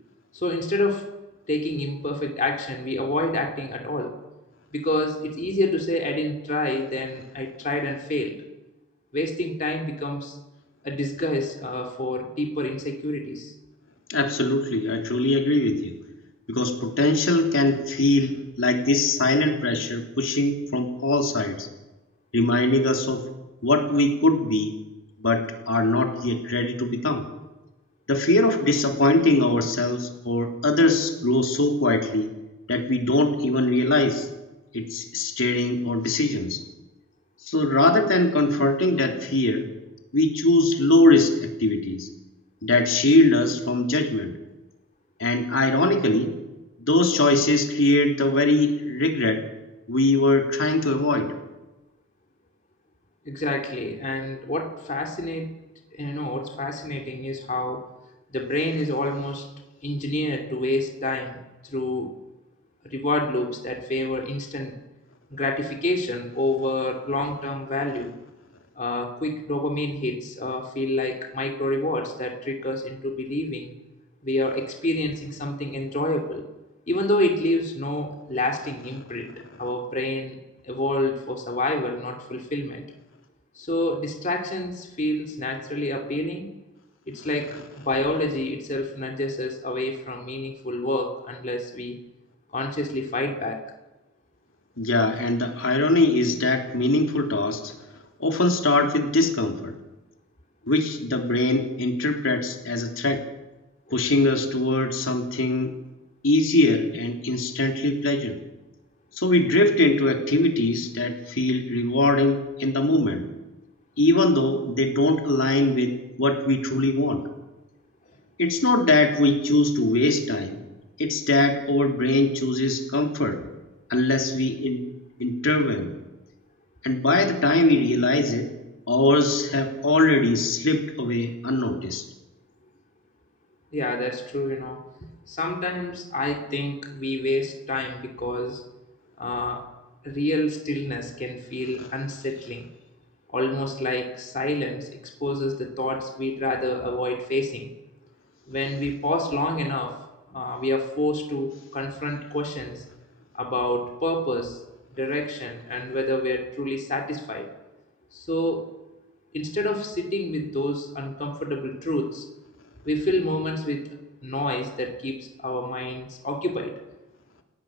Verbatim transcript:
So instead of taking imperfect action, we avoid acting at all because it's easier to say I didn't try than I tried and failed. Wasting time becomes a disguise uh, for deeper insecurities. Absolutely, I truly agree with you. Because potential can feel like this silent pressure pushing from all sides, reminding us of what we could be but are not yet ready to become. The fear of disappointing ourselves or others grows so quietly that we don't even realize it's steering our decisions. So rather than confronting that fear, we choose low risk activities that shield us from judgment. And ironically, those choices create the very regret we were trying to avoid. Exactly. And what fascinate you know what's fascinating is how the brain is almost engineered to waste time through reward loops that favor instant gratification over long-term value. Uh, quick dopamine hits uh, feel like micro rewards that trick us into believing we are experiencing something enjoyable, even though it leaves no lasting imprint. Our brain evolved for survival, not fulfillment. So distractions feels naturally appealing. It's like biology itself nudges us away from meaningful work unless we consciously fight back. Yeah, and the irony is that meaningful tasks often start with discomfort, which the brain interprets as a threat, pushing us towards something easier and instantly pleasant. So we drift into activities that feel rewarding in the moment, even though they don't align with what we truly want. It's not that we choose to waste time, it's that our brain chooses comfort unless we in- intervene. And by the time we realize it, hours have already slipped away unnoticed. Yeah, that's true. You know, sometimes I think we waste time because uh, real stillness can feel unsettling, almost like silence exposes the thoughts we'd rather avoid facing. When we pause long enough, uh, we are forced to confront questions about purpose, direction, and whether we are truly satisfied. So instead of sitting with those uncomfortable truths, we fill moments with noise that keeps our minds occupied.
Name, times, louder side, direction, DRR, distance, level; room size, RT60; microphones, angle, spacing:
voice 1, 0.3-1.1 1.5-4.2 4.7-8.4 9.1-10.4 10.8-13.5 53.2-55.5 55.9-57.8 58.3-59.5 59.8-62.1 62.9-64.7 65.3-68.1 68.8-73.7 74.2-76.4 76.9-79.3 79.6-80.4 80.6-82.8 83.5-86.5 87.1-92.0 92.5-93.6 103.9-104.0 133.7-134.8 135.3-138.6 139.2-139.6 140.0-142.7 143.3-147.7 148.5-149.9 150.3-152.8 153.3-154.6 155.0-157.5 158.1-158.6 159.3-162.3 162.8-164.0 164.2-166.7, left 1 dB, 40° left, 2 dB, 2.7 m, -28 dB
voice 2, 14.1-15.9 16.5-21.7 22.3-23.3 23.6-24.7 25.2-27.3 28.1-32.3 32.7-34.3 34.7-36.6 37.4-39.7 40.1-42.1 42.6-44.3 45.2-46.3 46.8-49.4 49.9-51.3 87.2-87.3 94.8-97.7 98.2-99.7 100.7-103.2 103.9-105.8 106.2-108.4 109.1-113.2 114.0-117.2 118.4-120.6 121.0-123.4 123.9-124.8 125.2-125.9 126.8-128.5 128.9-132.0 141.8-141.9, left 2 dB, 85° left, 3 dB, 3.3 m, -22 dB
29.0 x 17.0 x 7.6 m, 1.0 s
head